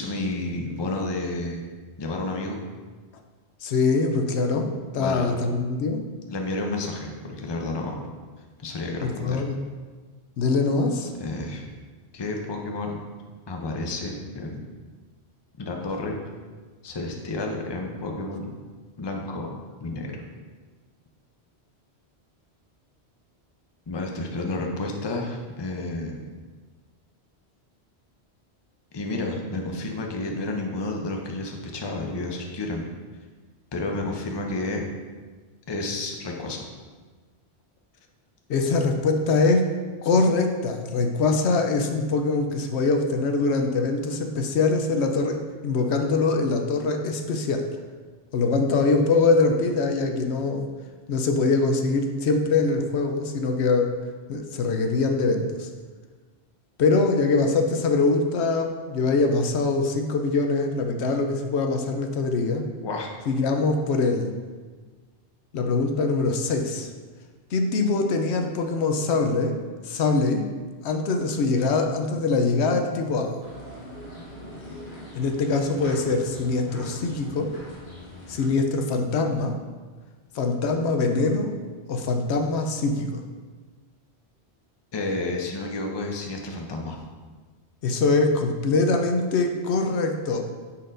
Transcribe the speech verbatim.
muy bueno de llamar a un amigo. Sí, pues claro, está Bueno, totalmente metido. le enviaré un mensaje, porque la verdad no, no sabría qué Por responder. favor, dele nomás. Eh, ¿qué Pokémon aparece en la torre celestial en Pokémon blanco y negro? Vale, estoy esperando la respuesta. eh, y mira, me confirma que no era ninguno de los que yo sospechaba. Yo iba a decir Kyurem, pero me confirma que es Rayquaza. Esa respuesta es correcta. Rayquaza es un Pokémon que se podía obtener durante eventos especiales en la torre, invocándolo en la torre especial. Por lo cual había un poco de trampita, ya que no, no se podía conseguir siempre en el juego, sino que se requerían de eventos. Pero ya que pasaste esa pregunta, yo haya pasado cinco millones, la mitad de lo que se pueda pasar en esta trivia. ¡Guau! Así que vamos por el, la pregunta número seis. ¿Qué tipo tenía el Pokémon Sable, Sable antes de su llegada, antes de la llegada del tipo agua? En este caso puede ser siniestro psíquico, siniestro fantasma, fantasma veneno o fantasma psíquico. Eh, si no me equivoco, es Siniestro Fantasma. Eso es completamente correcto.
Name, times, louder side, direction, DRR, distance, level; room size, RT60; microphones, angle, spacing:
voice 1, 0.0-1.6 2.0-2.6 4.9-5.3 6.3-8.0 8.6-9.4 11.2-11.6 12.1-13.0 13.5-14.6 15.6-16.2 16.8-18.5 19.0-19.5 19.8-20.1 23.9-26.2 28.9-32.8 33.7-34.8 35.7-36.6 62.8-63.1 84.9-87.0, left 2 dB, 30° left, 1 dB, 0.6 m, -30 dB
voice 2, 3.6-4.7 4.9-6.0 9.0-9.6 10.4-11.1 38.5-39.6 40.0-47.6 48.3-50.7 51.1-53.9 54.3-55.7 56.8-62.6 63.3-64.3 65.5-66.9 67.5-69.6 69.8-70.4 70.8-73.4 75.1-77.5 78.3-79.6 80.3-81.6 81.9-83.2 87.8-90.4, left 3 dB, 85° left, 4 dB, 0.9 m, -23 dB
sound 1, 73.4-78.4, equal, 50° left, 1.2 m, -41 dB
9.1 x 4.3 x 2.6 m, 1.4 s
omnidirectional pair, 1.1 m